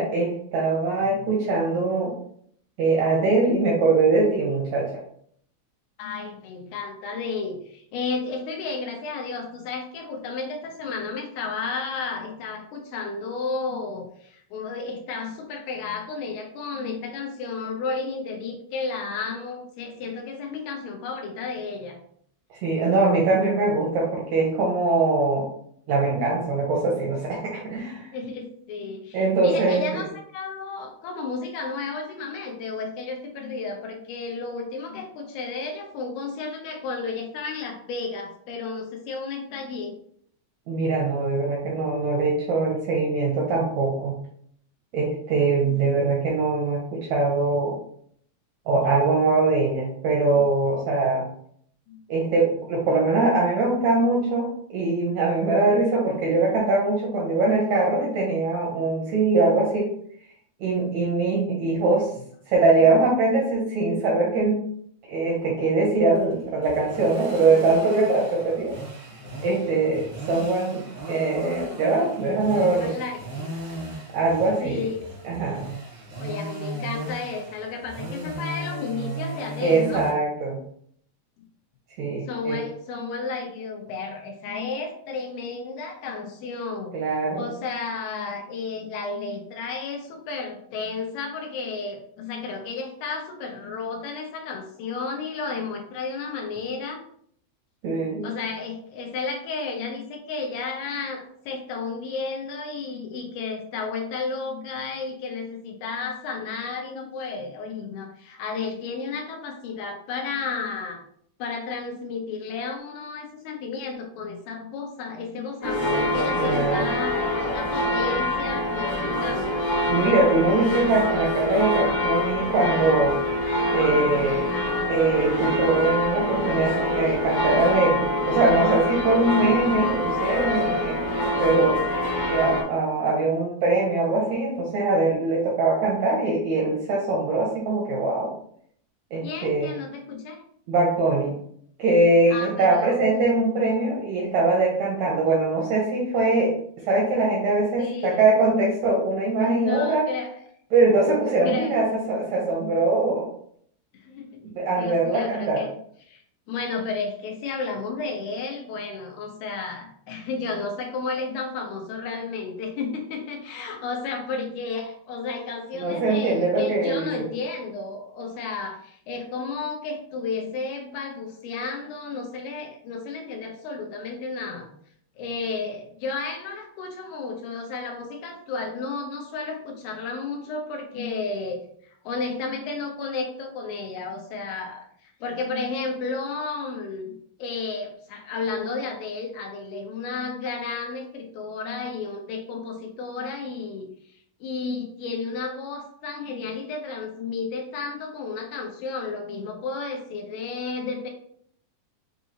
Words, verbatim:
Estaba escuchando eh, a Adele y me acordé de ti, muchacha. Ay, me encanta de él. Eh, estoy bien, gracias a Dios. Tú sabes que justamente esta semana me estaba, estaba escuchando, uh, estaba súper pegada con ella con esta canción Rolling in the Deep, que la amo. Sie- Siento que esa es mi canción favorita de ella. Sí, no, a mí también me gusta porque es como la venganza, una cosa así, no sé. Sí. Mira, Entonces, ella no ha sí. sacado como música nueva últimamente, o es que yo estoy perdida, porque lo último que escuché de ella fue un concierto que cuando ella estaba en Las Vegas, pero no sé si aún está allí. Mira, no, de verdad que no, no le he hecho el seguimiento tampoco. Este, de verdad que no, no he escuchado o algo nuevo de ella, pero, o sea, este, lo- por lo menos a mí me gustaba mucho y a mí me da risa porque yo la cantaba mucho cuando iba en el carro y tenía un C D, algo así, y, y mis hijos se la llegaron a aprender sin, sin saber qué, este, qué decía la, la canción, ¿no? Pero de tanto que la repetía. Este, someone, eh, ya va, déjame Someone ver, Like. algo así, Sí, ajá, oye, a mí me encanta esa. Lo que pasa es que esa fue de los inicios de Adele, ¿no? exacto, sí, eh, Someone, Someone Like You, ver, esa es tremenda canción. O claro, sea, eh, la letra es súper tensa porque, o sea, creo que ella está súper rota en esa canción y lo demuestra de una manera. O sí, sea, es, esa es la que ella dice que ella se está hundiendo y, y que está vuelta loca y que necesita sanar y no puede. Oye, no. Adele tiene una capacidad para, para transmitirle a uno esos sentimientos con esa voz, ese vozazo que ella tiene, esa, esa potencia. No, me encanta. mira, tú no viste la, la cara de boca, no vi cuando eh, eh, escuchó en una oportunidad eh, cantar a Adele. O sea, no sé si por un meme que pusieron, no sé qué, pero la- ah, había un premio, algo así, entonces a Adele le tocaba cantar y, y él se asombró así como que, wow, ¿Quién? ¿Quién? este, No te escuché. Bad Bunny, que Ah, estaba pero presente en un premio y estaba Adele cantando. Bueno, no sé si fue, sabes que la gente a veces saca de sí, contexto una imagen y no, otra. creo, Pero entonces pusieron, creo. mira, se, aso- se asombró al Dios verla mío, creo que cantar. bueno, pero es que si hablamos de él, bueno, o sea, yo no sé cómo él es tan famoso realmente. O sea, porque, o sea, hay No canciones se de entiende él lo que que yo no dice. entiendo. O sea, es como que estuviese balbuceando, no se le, no se le entiende absolutamente nada. Eh, yo a él no lo escucho mucho, o sea, la música actual no, no suelo escucharla mucho porque honestamente no conecto con ella. O sea, porque, por ejemplo, mm, eh, o sea, hablando de Adele, Adele es una gran escritora y un- de compositora y, y tiene una voz tan genial y te transmite tanto con una canción. Lo mismo puedo decir de, de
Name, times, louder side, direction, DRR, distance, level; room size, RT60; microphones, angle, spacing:
voice 1, 0.0-2.1 2.8-4.9 22.5-25.5 25.9-28.1 29.1-30.0 40.7-44.1 44.9-47.8 48.7-51.3 52.1-59.9 60.6-62.1 62.5-64.6 65.1-68.7 69.4-72.9 74.1-74.8 75.2-75.6 79.6-80.6 82.0-82.6 86.9-87.4 97.8-98.3 116.4-116.9 119.9-123.2 123.7-124.5 124.9-131.0 131.4-131.8 132.3-138.3 139.1-139.7 140.7-141.4 141.8-146.5 146.8-150.1 150.7-153.3 154.4-155.7 165.8-167.3, right 3 dB, 85° right, -2 dB, 1.6 m, -22 dB
voice 2, 6.0-22.0 28.1-39.9 50.3-50.5 51.9-52.0 64.3-64.5 69.2-69.4 69.9-70.1 72.5-73.5 74.6-75.0 76.2-80.1 82.3-86.9 87.3-97.0 98.2-111.0 111.4-119.7 139.2-140.4 142.3-143.0 147.8-148.2 149.4-150.3 151.5-151.8 153.9-155.8 156.1-156.2 156.5-174.7 175.2-193.9 194.4-201.1, left 4 dB, 85° left, 2 dB, 2.8 m, -32 dB
sound 1, 66.1-80.1, right 1 dB, 65° right, 1.0 m, -36 dB
sound 2, 115.6-132.6, left 1 dB, 70° left, 1.1 m, -25 dB
6.7 x 2.7 x 2.9 m, 0.64 s
omnidirectional pair, 4.4 m